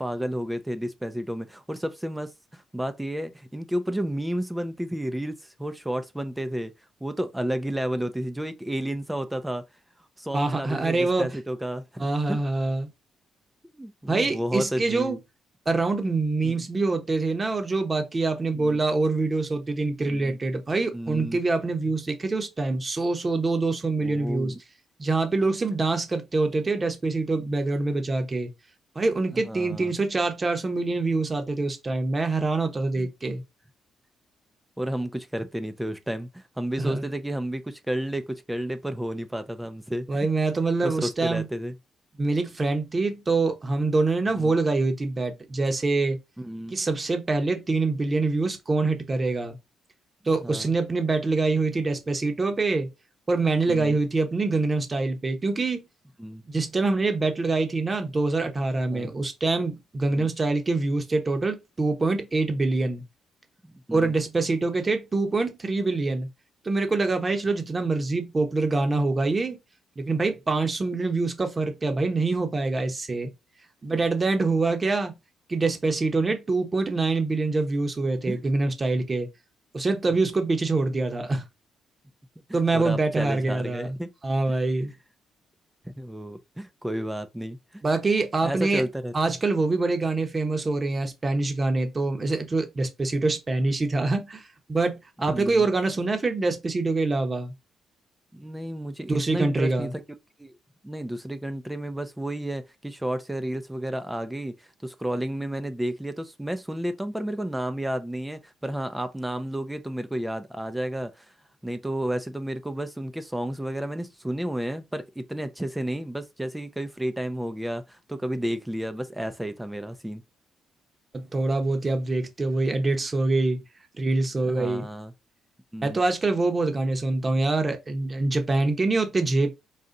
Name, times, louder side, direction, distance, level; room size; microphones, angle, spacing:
voice 1, 0.0-6.7 7.0-9.6 10.2-12.4 13.7-15.2 16.4-16.5 18.5-18.8 20.1-20.4 20.9-21.4 24.0-24.6 29.3-29.9 33.0-33.1 34.8-40.1 40.8-41.7 44.3-44.5 46.4-46.7 50.4-50.7 53.7-54.0 56.2-56.4 58.9-59.1 60.1-60.3 63.6-64.1 78.3-78.4 82.5-84.1 85.8-87.8 88.4-89.1 95.3-95.7 98.3-100.0 100.4-100.5 100.8-111.3 111.6-120.2 124.4-125.1 125.7-126.0, right 1 dB, 5° right, 0.6 m, -32 dB
voice 2, 10.3-11.3 12.0-12.9 14.1-15.2 15.7-24.5 25.0-28.5 28.9-33.4 36.8-37.0 40.1-41.5 42.2-46.2 46.7-49.6 50.2-52.9 53.3-55.8 56.5-63.0 63.9-66.3 66.6-69.6 70.0-73.3 73.8-75.1 75.5-79.3 79.7-81.5 82.5-83.9 84.2-84.9 87.8-88.8 89.1-94.4 94.7-97.5 99.1-99.9 121.1-123.6 124.0-124.9 125.8-129.5, right 3 dB, 30° right, 1.0 m, -25 dB
4.1 x 2.4 x 3.8 m
cardioid pair, 90°, 0 cm